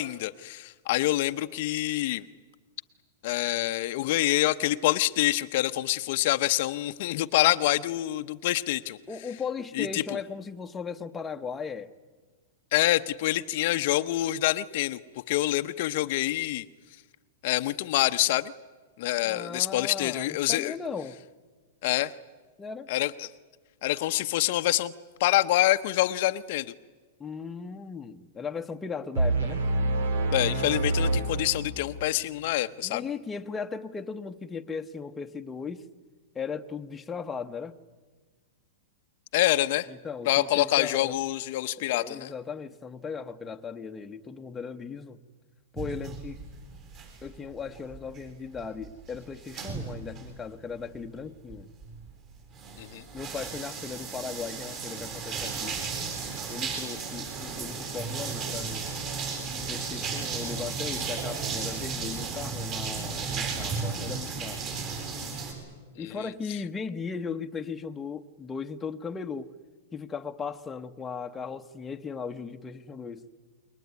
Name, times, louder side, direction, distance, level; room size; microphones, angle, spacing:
voice 1, 0.0-2.3 3.2-9.0 9.7-10.2 12.7-15.0 15.3-16.6 17.4-18.5 19.0-20.7 21.8-22.1 22.9-23.3 23.8-24.9 25.2-26.7 30.3-33.0 39.3-39.9 40.3-42.3 52.8-53.0 66.0-66.6, left 16 dB, 55° left, 0.8 m, -26 dB
voice 2, 9.1-11.9 19.2-21.2 22.6-22.9 27.2-29.6 32.8-35.9 36.3-37.7 39.9-41.2 41.8-45.2 45.7-46.4 47.2-51.7 53.1-55.8 56.5-58.9 59.5-64.8 66.0-69.5 69.9-73.3, left 5 dB, 15° left, 1.1 m, -37 dB
sound 1, 29.1-32.1, right 2 dB, 80° right, 2.5 m, -27 dB
sound 2, 45.8-47.5 47.7-50.3 50.8-51.0 51.5-52.1 52.5-65.5, right 5 dB, 35° right, 7.6 m, -34 dB
28.0 x 21.5 x 9.5 m
hypercardioid pair, 140°, 0 cm